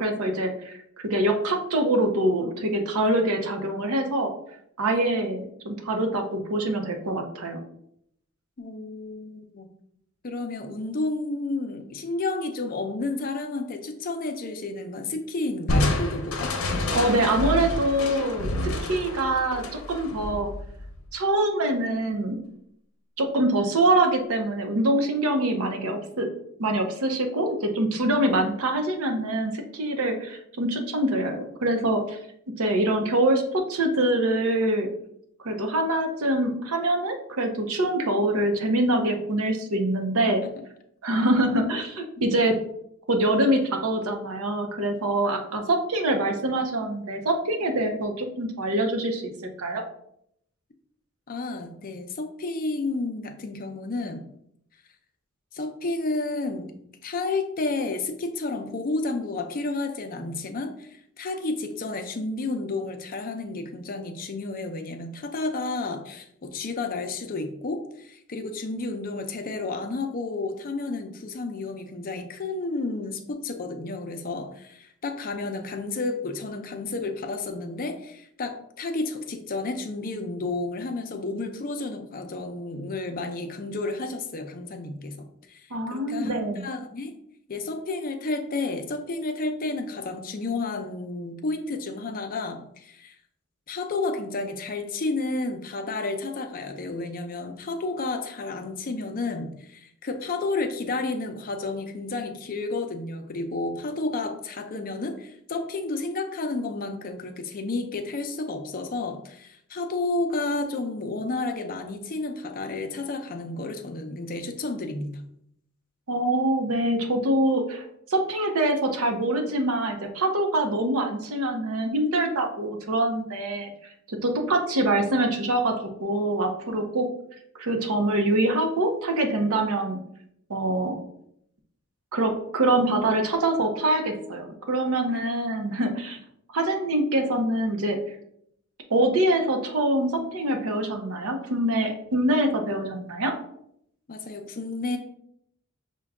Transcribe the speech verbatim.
그래서 이제 그게 역학적으로도 되게 다르게 작용을 해서 아예 좀 다르다고 보시면 될 것 같아요. 어. 그러면 운동 신경이 좀 없는 사람한테 추천해 주시는 건 스키인가요, 보드보다? 어 네. 아무래도 스키가 쪼끔 더 처음에는 쪼끔 더 수월하기 때문에 운동신경이 만약에 없으 많이 없으시고 이제 좀 두려움이 많다 하시면은 스키를 좀 추천드려요. 그래서 이제 이런 겨울 스포츠들을 그래도 하나쯤 하면은 그래도 추운 겨울을 재미나게 보낼 수 있는데 이제 곧 여름이 다가오잖아요. 그래서 아까 서핑을 말씀하셨는데 서핑에 대해서 쪼끔 더 알려주실 수 있을까요? 아 네. 서핑 같은 경우는 서핑은 탈 때 스키처럼 보호 장구가 필요하진 않지만 타기 직전에 준비 운동을 잘하는 게 굉장히 중요해요. 왜냐하면 타다가 뭐 쥐가 날 수도 있고 그리고 준비 운동을 제대로 안 하고 타면은 부상 위험이 굉장히 큰 스포츠거든요. 그래서 딱 가면은 강습을 저는 강습을 받았었는데 딱 타기 저 직전에 준비 운동을 하면서 몸을 풀어주는 과정을 많이 강조를 하셨어요, 강사님께서. 아 그렇게 한 네. 다음에 예 서핑을 탈 때 서핑을 탈 때는 가장 중요한 포인트 중 하나가 파도가 굉장히 잘 치는 바다를 찾아가야 돼요. 왜냐면 파도가 잘 안 치면은 그 파도를 기다리는 과정이 굉장히 길거든요. 그리고 파도가 작으면은 서핑도 생각하는 것만큼 그렇게 재미있게 탈 수가 없어서 파도가 좀 원활하게 많이 치는 바다를 찾아가는 거를 저는 굉장히 추천드립니다. 어 네. 저도 서핑에 대해서 잘 모르지만 이제 파도가 너무 안 치면은 힘들다고 들었는데 이제 또 똑같이 말씀해 주셔 가지고 앞으로 꼭 그 점을 유의하고 타게 된다면 어 그렇 그런 바다를 찾아서 타야겠어요. 그러면은 하재님께서는 이제 어디에서 처음 서핑을 배우셨나요? 국내 국내에서 배우셨나요? 맞아요. 국내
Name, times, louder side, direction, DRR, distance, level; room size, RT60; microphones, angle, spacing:
voice 1, 0.0-4.3 4.8-7.6 16.9-18.6 18.8-20.5 21.1-22.4 23.2-26.3 26.6-32.2 32.6-34.9 35.4-40.4 41.0-42.5 43.1-49.3 49.6-49.8 85.7-86.6 116.1-127.1 127.6-130.0 130.5-131.0 132.1-136.2 136.5-138.0 138.9-143.3, right 1 dB, 85° right, 4 dB, 0.7 m, -24 dB
voice 2, 8.6-9.7 10.2-16.5 40.3-40.4 51.3-54.2 55.5-56.7 57.0-87.1 87.5-93.2 93.7-115.2 135.1-135.2 144.1-145.0, left 3 dB, 40° left, 6 dB, 0.5 m, -31 dB
Crushing, 15.7-21.1, left 2 dB, 75° left, 0.7 m, -28 dB
6.1 x 2.2 x 3.5 m, 0.72 s
head